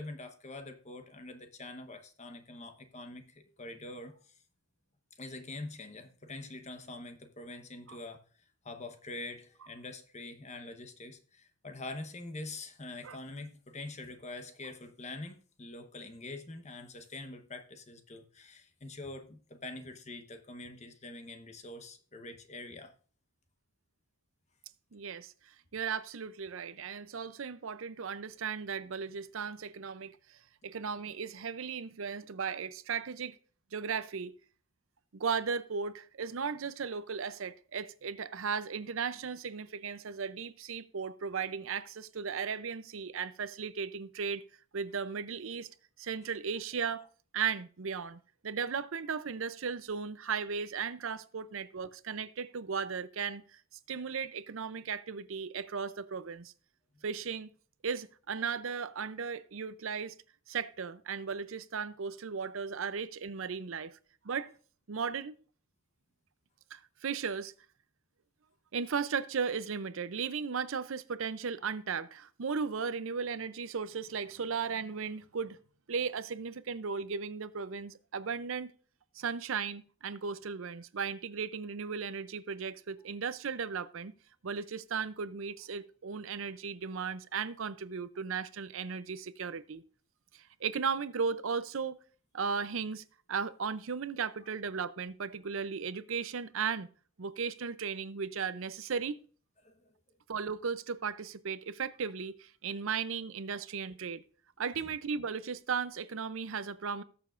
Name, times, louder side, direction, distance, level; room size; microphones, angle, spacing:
voice 1, 0.0-4.4 5.2-8.2 8.6-22.9 56.9-57.0 99.6-99.9 104.7-104.9, left 2 dB, 35° left, 1.0 m, -45 dB
voice 2, 24.9-33.4 33.7-34.3 35.1-44.4 44.7-45.7 46.0-47.0 47.3-56.5 57.0-57.5 57.8-60.2 60.5-64.0 64.2-64.5 64.9-65.3 66.7-67.5 68.7-75.6 75.9-78.7 79.1-84.1 84.4-89.8 90.3-92.0 92.3-96.9 97.2-99.2 100.3-104.2 104.6-107.0, right 6 dB, 70° right, 0.6 m, -36 dB
19.0 x 7.0 x 2.5 m
head